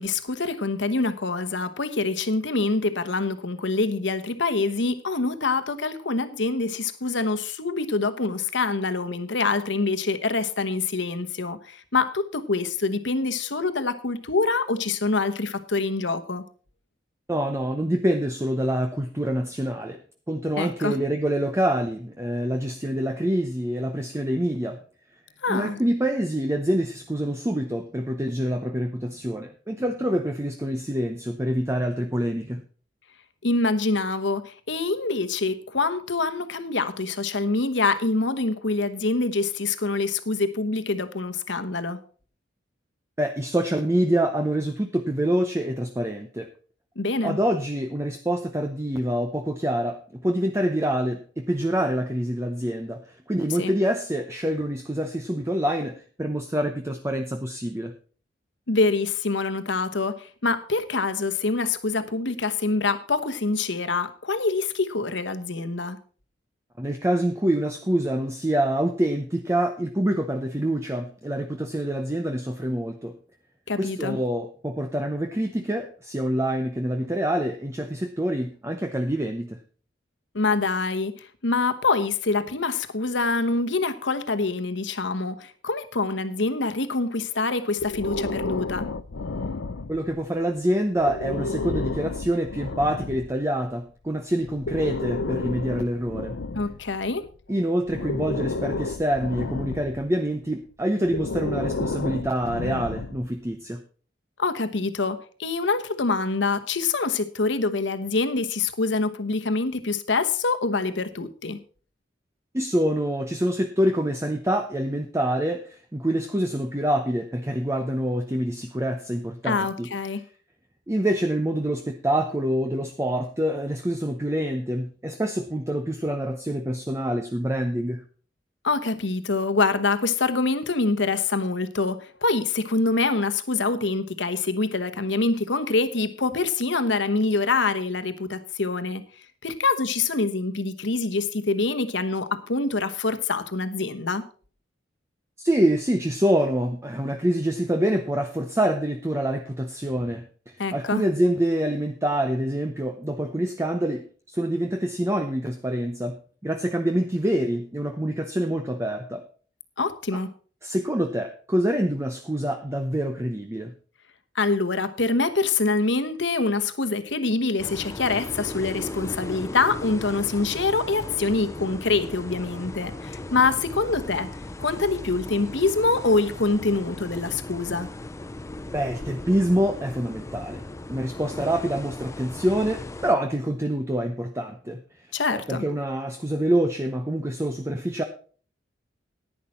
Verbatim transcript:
Discutere con te di una cosa, poiché recentemente parlando con colleghi di altri paesi ho notato che alcune aziende si scusano subito dopo uno scandalo, mentre altre invece restano in silenzio. Ma tutto questo dipende solo dalla cultura o ci sono altri fattori in gioco? No, no, non dipende solo dalla cultura nazionale, contano Ecco. anche le regole locali, eh, la gestione della crisi e la pressione dei media. In Ah, alcuni paesi le aziende si scusano subito per proteggere la propria reputazione, mentre altrove preferiscono il silenzio per evitare altre polemiche. immaginavo. E invece quanto hanno cambiato i social media il modo in cui le aziende gestiscono le scuse pubbliche dopo uno scandalo? Beh, i social media hanno reso tutto più veloce e trasparente. Ad Bene. oggi una risposta tardiva o poco chiara può diventare virale e peggiorare la crisi dell'azienda, quindi molte di Sì. esse scelgono di scusarsi subito online per mostrare più trasparenza possibile. Verissimo, l'ho notato. Ma per caso, se una scusa pubblica sembra poco sincera, quali rischi corre l'azienda? Nel caso in cui una scusa non sia autentica, il pubblico perde fiducia e la reputazione dell'azienda ne soffre molto. Capito? Questo può portare a nuove critiche, sia online che nella vita reale, e in certi settori anche a cali di vendite. Ma dai, ma poi se la prima scusa non viene accolta bene, diciamo, come può un'azienda riconquistare questa fiducia perduta? Quello che può fare l'azienda è una seconda dichiarazione più empatica e dettagliata, con azioni concrete per rimediare all'errore. Ok. Inoltre, coinvolgere esperti esterni e comunicare i cambiamenti aiuta a dimostrare una responsabilità reale, non fittizia. Ho capito. E un'altra domanda, ci sono settori dove le aziende si scusano pubblicamente più spesso o vale per tutti? Ci sono ci sono settori come sanità e alimentare in cui le scuse sono più rapide perché riguardano temi di sicurezza Ah, ok. importanti. Invece nel mondo dello spettacolo o dello sport eh, le scuse sono più lente e spesso puntano più sulla narrazione personale, sul branding. Ho capito. Guarda, questo argomento mi interessa molto. Poi, secondo me, una scusa autentica e seguita da cambiamenti concreti può persino andare a migliorare la reputazione. Per caso ci sono esempi di crisi gestite bene che hanno appunto rafforzato un'azienda? Sì, sì, ci sono. Eh, Una crisi gestita bene può rafforzare addirittura la reputazione. Ecco. Alcune aziende alimentari, ad esempio, dopo alcuni scandali, sono diventate sinonimo di trasparenza, grazie a cambiamenti veri e una comunicazione molto aperta. Ottimo. Ma secondo te, cosa rende una scusa davvero credibile? Allora, per me personalmente una scusa è credibile se c'è chiarezza sulle responsabilità, un tono sincero e azioni concrete, ovviamente. Ma secondo te conta di più il tempismo o il contenuto della scusa? Beh, il tempismo è fondamentale. Una risposta rapida mostra attenzione, però anche il contenuto è importante, eh, Certo. perché una scusa veloce, ma comunque solo superficiale,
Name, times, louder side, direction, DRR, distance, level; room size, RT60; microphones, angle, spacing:
voice 1, 0.0-16.4 20.6-21.0 25.4-25.8 33.4-42.0 47.0-47.4 53.6-53.7 58.7-66.0 73.7-74.2 80.3-88.9 96.5-97.2 104.4-111.6 119.4-120.2 128.6-139.0 139.4-144.2 150.6-151.0 159.8-160.3 164.3-174.3 174.6-177.9 185.1-185.6, left 3 dB, 75° left, 10 dB, 1.1 m, -25 dB
voice 2, 17.3-20.0 20.3-24.8 25.5-32.6 43.2-46.5 47.2-57.9 66.8-73.2 73.8-79.6 89.9-96.4 97.5-103.8 112.5-119.9 120.9-128.0 145.4-159.2 160.1-160.2 160.6-163.7 178.7-180.6 180.9-184.8 185.3-188.0, right 1 dB, 15° right, 5 dB, 0.7 m, -26 dB
Breathing, 87.8-90.2 91.0-93.3 94.4-97.3 97.9-100.1 101.0-103.3, left 3 dB, 90° left, 0.6 m, -31 dB
sound 1, 167.6-183.1, left 2 dB, 15° left, 0.4 m, -37 dB
11.0 x 10.0 x 4.3 m, 0.41 s
head